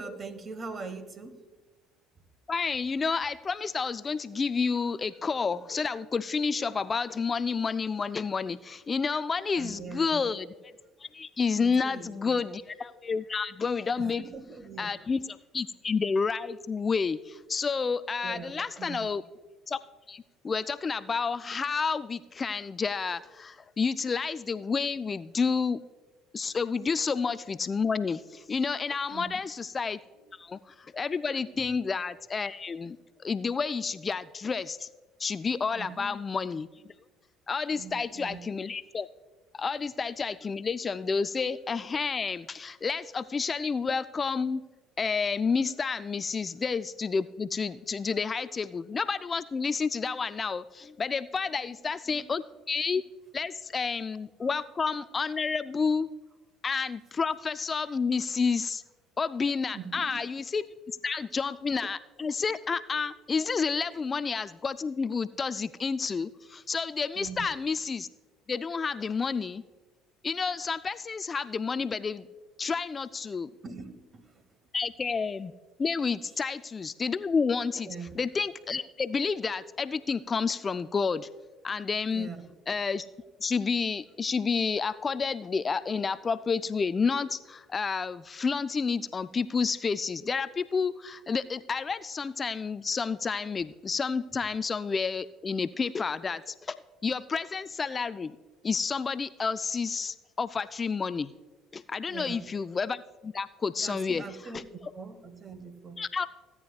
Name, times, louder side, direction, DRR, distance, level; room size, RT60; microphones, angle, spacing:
voice 1, 0.0-1.4 9.5-10.3 11.6-12.4 14.0-14.9 18.2-19.1 29.1-29.4 35.7-36.2 37.7-38.5 51.6-51.8 52.1-52.3 59.7-60.2 61.1-61.2 67.1-67.5 73.6-74.5 77.8-78.1 82.1-82.5 102.1-102.5 103.8-106.0, right 4 dB, 35° right, 11 dB, 1.3 m, -42 dB
voice 2, 2.5-10.5 11.0-14.2 14.8-19.2 19.7-19.8 20.1-25.8 26.3-30.0 30.4-34.9 35.2-36.7 37.5-39.1 39.5-44.6 45.0-53.0 53.3-56.1 56.6-58.8 59.2-60.7 61.0-68.1 68.5-69.6 70.2-72.3 72.6-73.5 74.7-75.5 75.8-81.3 81.6-82.3 82.7-83.1 83.4-96.8 97.0-98.4 98.6-101.3 101.7-104.2 106.0-106.3, left 5 dB, 30° left, 15 dB, 0.3 m, -30 dB
16.5 x 9.5 x 2.4 m, 1.3 s
hypercardioid pair, 65°, 0 cm